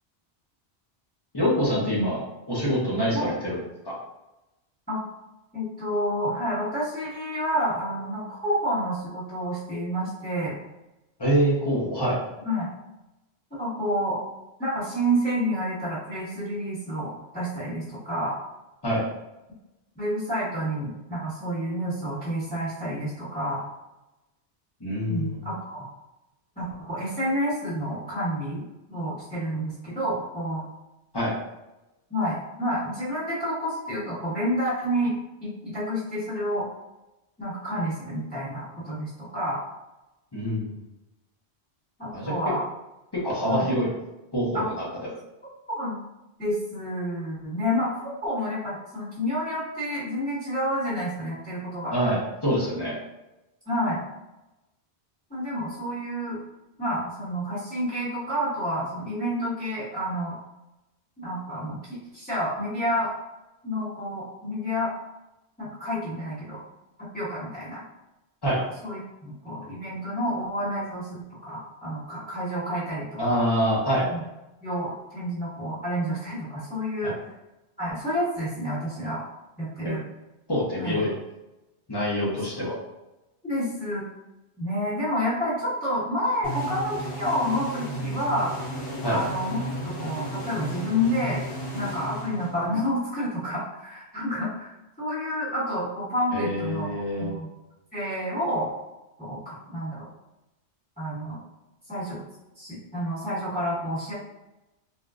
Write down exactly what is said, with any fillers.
陽子さんって今、お仕事何されはい。てるんですか？あ、えっと、はい。私は、あの、なんか広報の仕事をしていまして、ええー、広報、はい。はい。なんかこう、なんか新製品が出たらプレスリリースを出したりですとか、はい。ウェブサイトになんかそういうニュースを掲載したりですとか、うーうん、あん。と、なんかこう、エスエヌエス の管理をしてるんですけど、こはい。う、はい。まあ、自分で投稿するというか、こう、ベンダーにい委託して、それをなんか管理するみたいなことですとか、うん。ああ、じゃあ、け、とは、結構幅はい。広いですね。広報あ、の中でも。そうですね。まあ、広報もやっぱその企業によって全然違うじゃないですかね、やってることが。はい。そうですよね。はい。まあ、でもそういう、まあ、その発信系とか、あとはそのイベント系、あの、なんかもうき記者、メディアのこう、メディア、なんか会見じゃないけど、発表会みたいな、はい。なんかそういうこうイベントのオーガナイズをするとか、あの、か会場を変えたりとか、ああ、はい。うん、要展示のこうアレンジをしたりとか、そういう、はい。はい、そういうやつですね、私がやって結る。構手はい。広いですね。内容としては。ですね。でもやっぱりちょっと前、他の企業の時は、はい。あの、もっとこう、例えば自分で、なんかアプリのバナーを作るとか、なんか、そういう、あと、こう、パンフレットの、こえう、作成を、こう、か、なんだろう、あの、最初、しあの、最初からこう、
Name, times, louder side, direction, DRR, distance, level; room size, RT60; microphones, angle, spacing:
voice 1, 1.3-3.6 11.2-12.2 18.8-19.0 24.8-25.3 31.1-31.3 40.3-40.7 42.1-42.3 43.2-43.9 44.3-44.8 51.9-53.0 68.4-68.6 73.2-74.0 77.0-77.1 80.5-81.1 81.9-82.7 89.0-89.2 96.3-97.3, equal, 25° left, -6 dB, 1.0 m, -25 dB
voice 2, 5.5-10.6 12.4-12.7 13.5-14.2 14.6-18.3 19.9-23.6 25.1-25.9 26.6-28.6 28.9-30.6 32.1-35.1 35.4-36.7 37.4-39.6 42.0-42.6 43.4-43.7 44.5-44.7 45.7-46.0 46.4-51.9 53.7-54.0 55.3-56.4 56.8-60.4 61.2-63.1 63.6-64.9 65.6-66.6 67.0-67.8 68.4-68.5 68.8-73.4 74.1-74.2 74.6-77.2 77.8-79.2 79.6-80.0 80.8-81.0 83.4-84.0 84.6-88.5 89.1-91.4 91.7-94.7 95.0-97.5 97.9-98.7 99.2-100.1 101.0-101.4 101.9-102.2 102.6-104.1, equal, 10° left, -11 dB, 1.4 m, -29 dB
sound 1, 86.4-92.9, right 1 dB, 85° left, 1.2 m, -34 dB
3.7 x 2.7 x 2.4 m, 0.97 s
omnidirectional pair, 1.1 m